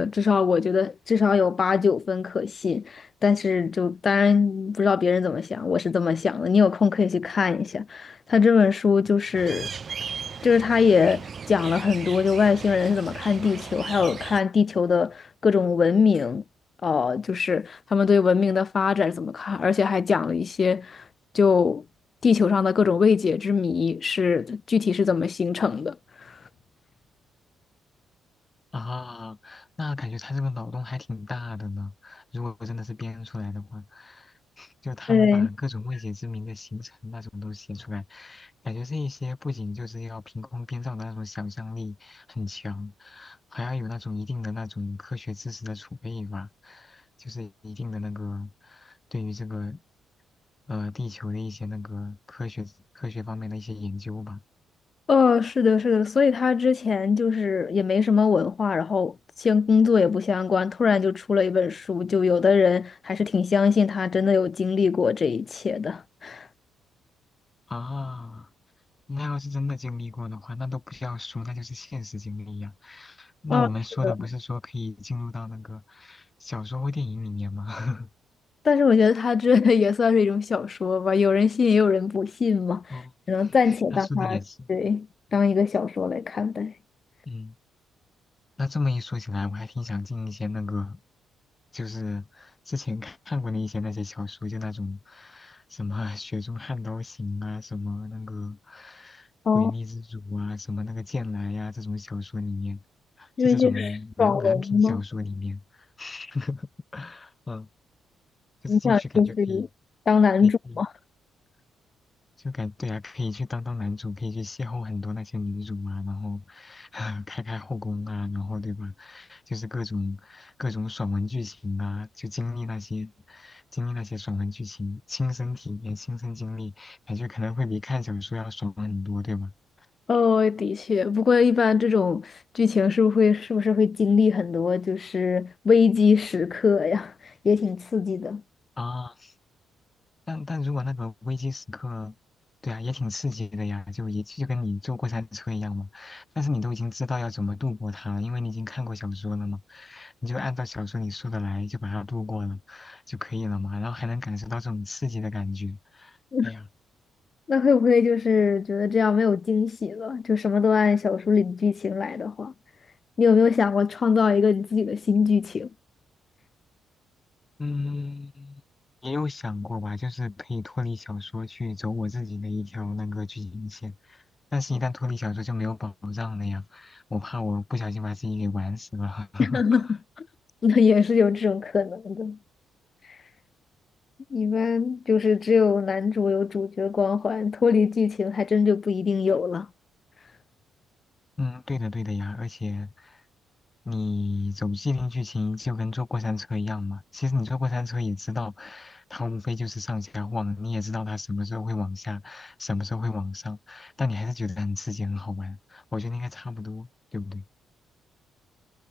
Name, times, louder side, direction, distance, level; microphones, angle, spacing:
voice 1, 0.0-9.7 10.4-16.4 16.8-21.1 21.3-21.8 22.2-26.4 35.1-35.5 55.1-66.5 73.5-73.7 74.0-74.1 78.6-83.0 83.3-84.4 84.7-85.1 85.3-86.7 99.5-99.7 103.4-105.0 108.7-109.7 110.1-110.9 130.1-138.4 156.3-156.5 157.5-162.5 163.2-165.7 179.4-179.8 180.6-182.4 183.1-183.2 184.3-189.7, left 6 dB, 40° left, 2.1 m, -22 dB
bird landing, 9.3-14.4, right 6 dB, 45° right, 2.5 m, -36 dB
voice 2, 28.7-49.8 50.7-54.4 67.7-68.5 69.1-78.1 82.9-83.1 83.9-84.7 87.3-87.6 88.6-91.0 91.7-99.3 99.5-102.8 103.2-107.7 108.6-109.7 110.4-110.8 112.4-129.5 138.8-139.3 140.3-142.1 142.6-156.2 156.4-156.7 167.6-168.6 169.0-174.2 174.5-179.9 191.4-193.2 193.8-207.4, left 3 dB, 25° left, 4.2 m, -32 dB
cardioid pair, 90°, 0 cm